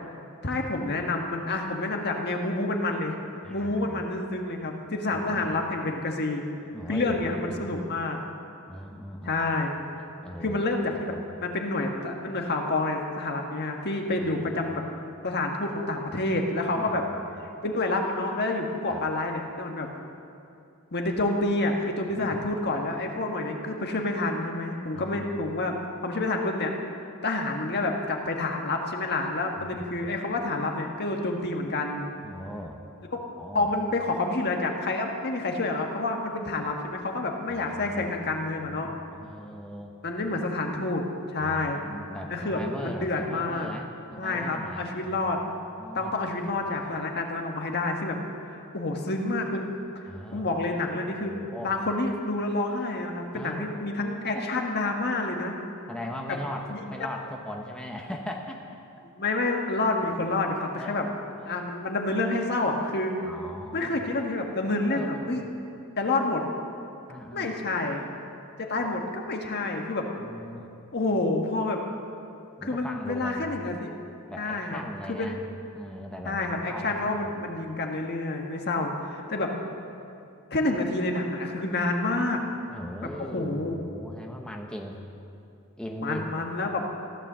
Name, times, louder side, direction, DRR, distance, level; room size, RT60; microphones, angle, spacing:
voice 1, 0.4-3.2 3.5-6.5 6.9-8.2 9.2-9.7 10.4-11.1 11.4-14.8 15.2-17.0 17.6-19.9 20.9-25.8 26.0-26.7 27.2-32.1 33.5-38.9 40.0-41.1 41.3-41.8 42.3-43.7 44.2-45.4 45.9-48.2 48.5-50.0 50.3-51.3 51.6-55.6 56.3-56.4 56.7-56.8 59.2-61.0 61.5-63.1 63.7-65.4 66.0-66.4 67.3-68.0 68.6-70.1 70.9-71.8 72.6-73.9 74.4-74.8 75.1-75.3 76.2-79.5 80.5-82.4 83.2-83.8 86.0-86.8, left 2 dB, 50° left, 2 dB, 1.6 m, -28 dB
voice 2, 3.4-4.1 5.1-5.6 6.7-7.8 8.7-9.4 10.0-10.6 10.9-11.3 14.1-14.9 16.7-17.3 18.9-19.0 22.1-22.4 24.9-25.4 29.6-30.1 32.2-32.8 33.4-33.7 37.5-39.9 41.4-46.6 50.1-50.9 51.2-51.7 53.3-53.7 54.3-54.6 55.9-58.6 60.7-61.6 62.2-62.4 63.2-64.2 64.8-65.4 67.1-67.5 68.8-68.9 70.2-70.7 72.6-73.5 74.3-75.4 75.7-77.3 82.7-85.0 85.8-86.3, equal, 5° left, 1 dB, 1.0 m, -39 dB
15.5 x 12.0 x 7.5 m, 2.6 s
head